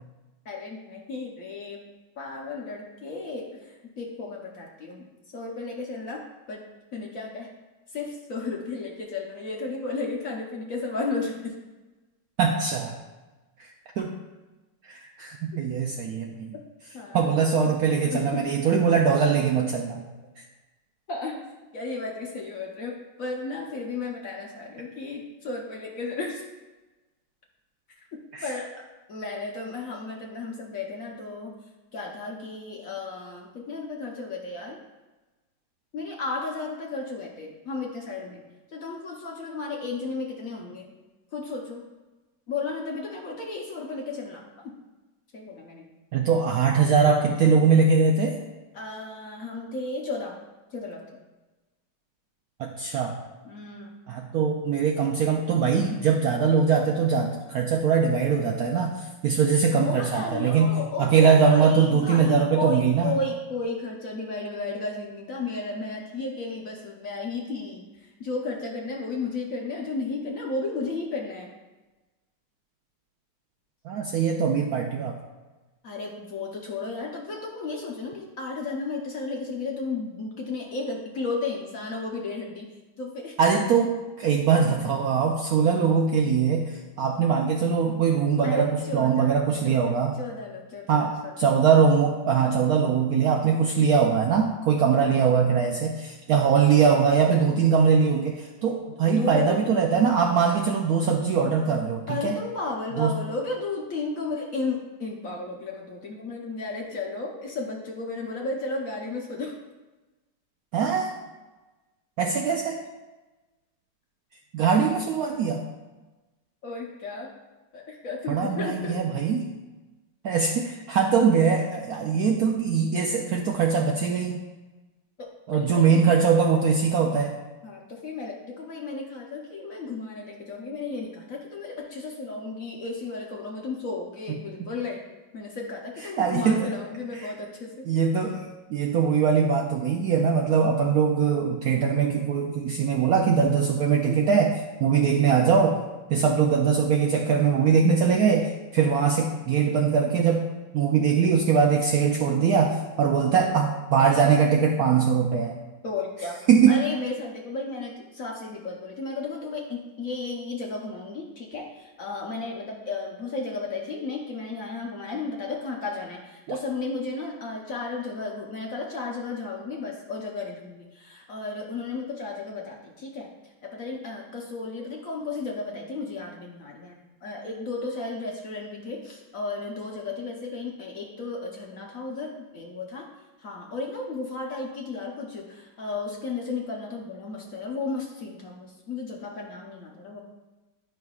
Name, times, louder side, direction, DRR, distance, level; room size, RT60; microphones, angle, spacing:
voice 1, 0.4-1.8 2.2-5.0 5.3-6.6 6.9-7.5 7.9-11.5 15.0-15.1 16.9-17.2 18.0-18.4 21.1-21.4 21.7-22.9 23.2-26.5 28.0-28.1 28.4-28.7 29.1-31.5 31.9-34.8 35.9-38.4 38.7-40.9 41.3-41.8 42.5-44.4 45.3-45.9 48.7-50.3 50.7-51.1 53.4-54.0 59.8-71.5 75.8-82.7 83.0-83.4 88.4-91.3 99.1-99.6 102.1-109.5 116.6-117.3 117.7-119.0 125.2-126.0 127.6-135.0 135.3-137.9 144.0-144.2 155.8-156.4 156.7-183.1 183.4-190.2, left 3 dB, 60° left, -1 dB, 0.9 m, -34 dB
voice 2, 12.4-12.9 13.6-13.7 14.0-14.2 14.8-16.5 17.1-20.0 28.3-28.4 46.1-48.4 52.6-53.2 54.1-60.7 61.0-63.1 73.8-75.2 83.4-90.1 90.9-102.3 103.0-103.1 110.7-111.1 112.2-112.8 114.5-115.6 118.3-119.5 120.2-124.4 125.5-127.4 136.2-136.7 137.2-137.3 137.9-145.8 146.1-150.5 150.7-155.5 156.5-156.8 166.5-166.6, right 6 dB, 75° right, 2 dB, 0.8 m, -22 dB
10.5 x 5.7 x 2.3 m, 1.2 s
omnidirectional pair, 2.1 m